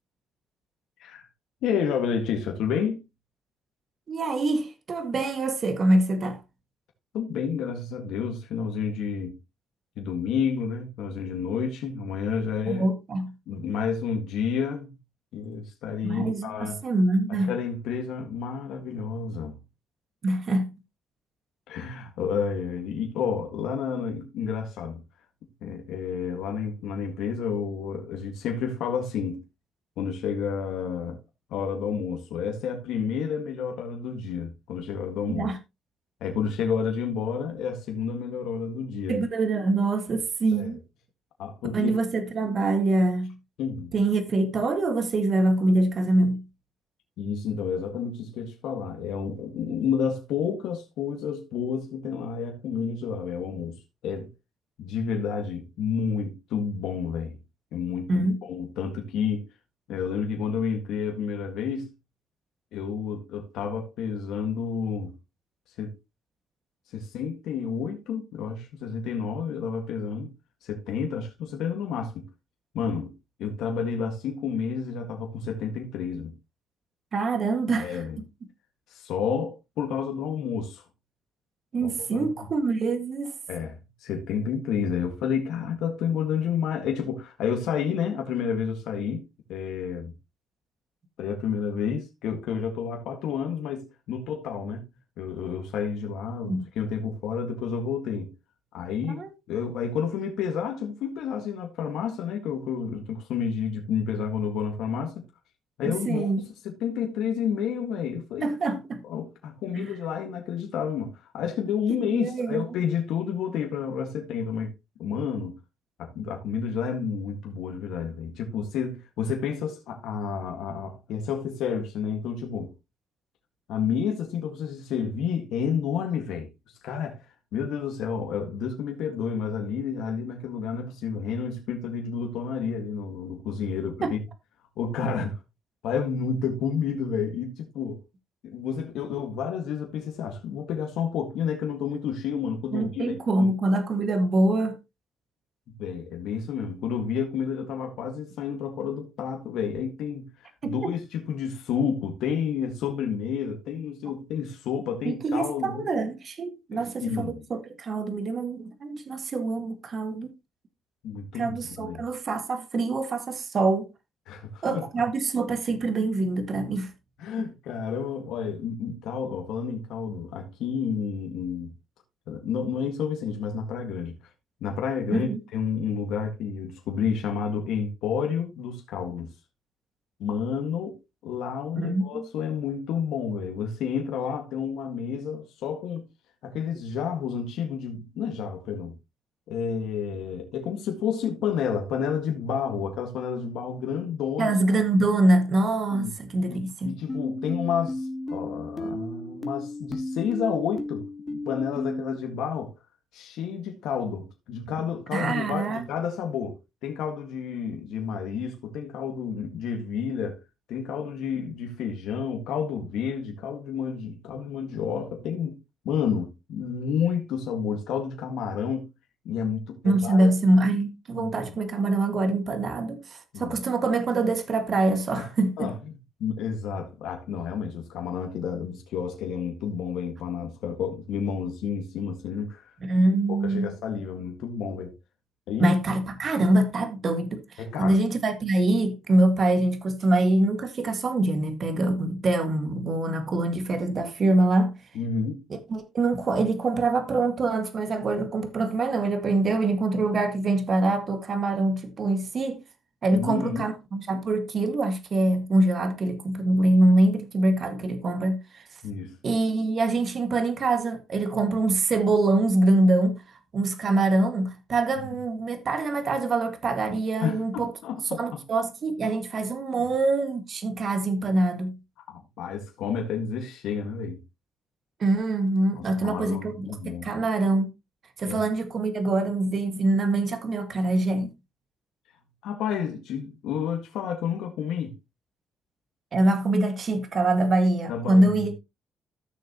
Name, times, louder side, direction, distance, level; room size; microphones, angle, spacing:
voice 1, 1.6-3.0 7.1-9.4 10.0-12.9 13.5-14.9 15.3-16.8 17.3-19.6 21.7-25.0 25.6-29.4 30.0-31.2 31.5-35.5 36.2-39.2 40.5-40.7 41.4-41.9 43.6-43.9 47.2-54.3 54.8-57.4 57.7-59.5 59.9-61.9 62.7-65.1 65.8-65.9 66.9-70.3 70.6-72.3 72.7-73.1 73.4-76.3 77.8-78.2 78.9-80.8 81.8-82.3 83.5-90.1 91.2-94.8 95.2-98.3 98.7-105.2 105.8-114.7 115.0-115.6 116.0-122.7 123.7-126.5 126.8-127.2 127.5-134.2 134.8-135.4 135.8-138.0 138.4-143.1 145.7-155.9 156.7-157.4 161.0-162.0 164.3-164.8 167.2-171.7 172.3-174.2 174.6-179.3 180.2-186.1 186.4-188.9 189.5-194.6 195.9-196.1 196.5-196.6 196.9-202.7 203.1-210.4 210.7-215.6 215.9-218.9 219.3-220.3 221.2-221.3 223.3-223.6 225.2-225.3 225.6-225.8 226.2-232.7 233.3-234.9 235.5-235.7 237.6-238.0 244.9-245.4 253.1-253.7 258.8-259.2 267.2-268.2 272.1-274.2 275.8-277.1 278.3-278.4 282.4-284.9 287.9-288.5, left 7 dB, 85° left, 1.9 m, -30 dB
voice 2, 4.1-6.4 12.7-13.3 16.0-17.5 20.2-20.7 35.3-35.6 39.1-40.8 41.7-43.3 43.9-46.4 58.1-58.4 77.1-78.0 81.7-83.3 96.4-96.6 99.1-99.3 105.8-106.4 108.4-109.0 109.7-109.8 112.0-112.6 134.0-134.1 142.7-144.8 150.6-150.9 155.0-160.3 161.3-163.9 164.6-166.9 167.4-167.5 175.1-175.4 181.8-182.2 194.4-196.9 205.1-205.9 219.8-225.7 232.8-233.7 235.6-244.7 245.5-252.6 253.0-258.7 259.2-267.7 268.2-271.8 275.0-277.7 278.2-281.3 286.1-288.6, right 2 dB, 45° right, 2.0 m, -24 dB
sound 1, 197.1-202.2, left 1 dB, 20° left, 1.5 m, -34 dB
14.0 x 6.7 x 3.0 m
cardioid pair, 110°, 0 cm